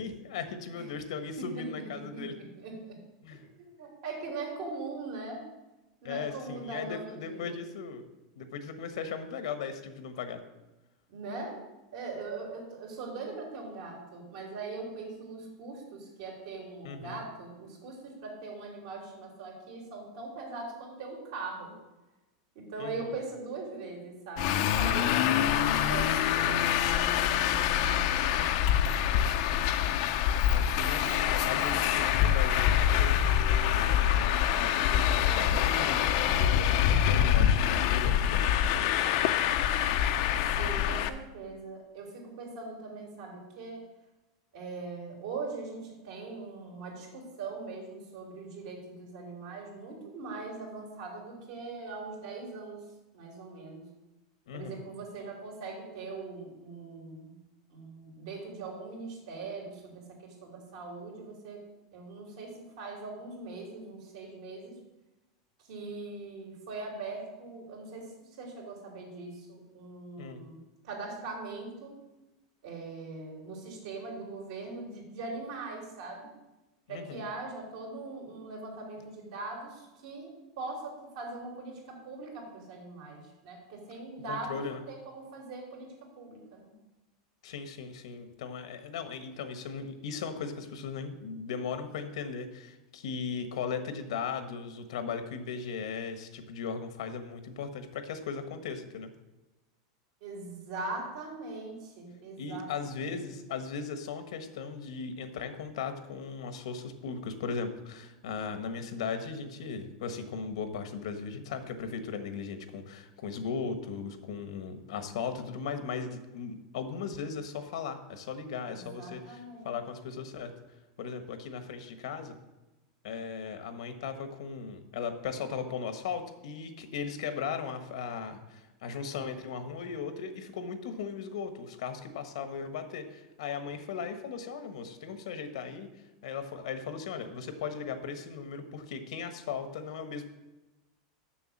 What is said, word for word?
Aí a gente, meu Deus, tem alguém subindo na casa dele. É que não é comum, né? Não é É, comum sim. E dar aí de- nome. depois disso, depois disso eu comecei a achar muito legal dar esse tipo de nome pra gato. Né? É, eu, eu, eu sou doida para ter um gato, mas aí eu penso nos custos que é ter um Uhum. gato. Os custos para ter um animal de estimação aqui são tão pesados quanto ter um carro. Então aí eu Uhum. penso duas vezes, sabe? Mas Aqui a gente costuma, às vezes, ter uma família que tem animal de estimação aqui. sim, com certeza. Eu fico pensando também, sabe o quê? É, hoje a gente tem um- uma discussão mesmo sobre o direito dos animais muito mais avançada do que há uns dez anos, mais ou menos. Por exemplo, Uhum. você já consegue ter um, um- um- dentro de algum ministério sobre essa questão da saúde, você, eu não sei se faz alguns meses, uns seis meses, que foi aberto, eu não sei se você chegou a saber disso, Hum. um cadastramento é, no sistema do governo de, de animais, sabe? Para que Uhum. haja todo um, um levantamento de dados que possa fazer uma política pública para os animais, né? Porque sem O dados controle, não né? tem como fazer política pública, né? Sim, sim, sim. Então, é, é- não, então isso é, mu- isso é uma coisa que as pessoas nem demoram para entender, que coleta de dados, o trabalho que o I B G E, esse tipo de órgão faz é muito importante para que as coisas aconteçam, entendeu? Exatamente, E às vezes, exatamente. às vezes é só uma questão de entrar em contato com as forças públicas. Por exemplo, ah, na minha cidade, a gente, assim como boa parte do Brasil, a gente sabe que a prefeitura é negligente com, com esgotos, com asfalto e tudo mais, mas hum, algumas vezes é só falar, é só ligar, é só você falar com as Exatamente. pessoas certas. Por exemplo, aqui na frente de casa, é, a mãe tava com. Ela, o pessoal tava pondo asfalto e que- eles quebraram a, a, a junção entre uma rua e outra e ficou muito ruim o esgoto. Os carros que passavam iam bater. Aí a mãe foi lá e falou assim: Olha, moço, tem como você ajeitar aí? Aí, ela, fa- aí ele falou assim: Olha, você pode ligar para esse número porque quem asfalta não é o mesmo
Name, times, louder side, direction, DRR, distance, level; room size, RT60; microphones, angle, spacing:
voice 1, 0.0-2.3 3.2-3.5 6.0-8.1 8.4-10.4 16.8-17.2 22.8-23.1 30.5-38.5 54.5-54.9 70.2-70.4 76.9-77.3 84.3-84.8 87.4-99.1 102.4-120.5 121.0-122.3 123.0-135.9 136.2-140.3, left 6 dB, 85° left, 9 dB, 1.3 m, -37 dB
voice 2, 1.4-3.0 3.3-5.4 6.0-7.5 11.1-11.6 11.9-21.7 22.5-29.8 40.6-43.8 44.5-52.9 53.1-53.9 54.5-57.4 57.7-61.6 61.9-64.7 65.7-68.1 68.4-70.6 70.8-71.9 72.6-76.3 76.9-80.3 80.6-86.7 100.2-103.2 118.6-119.7, right 3 dB, 65° right, -1 dB, 3.3 m, -41 dB
Traffic noise roadway noise, 24.4-41.1, left 10 dB, 55° left, 0.6 m, -25 dB
7.1 x 6.6 x 7.3 m, 1.0 s
supercardioid pair, 150°, 3 cm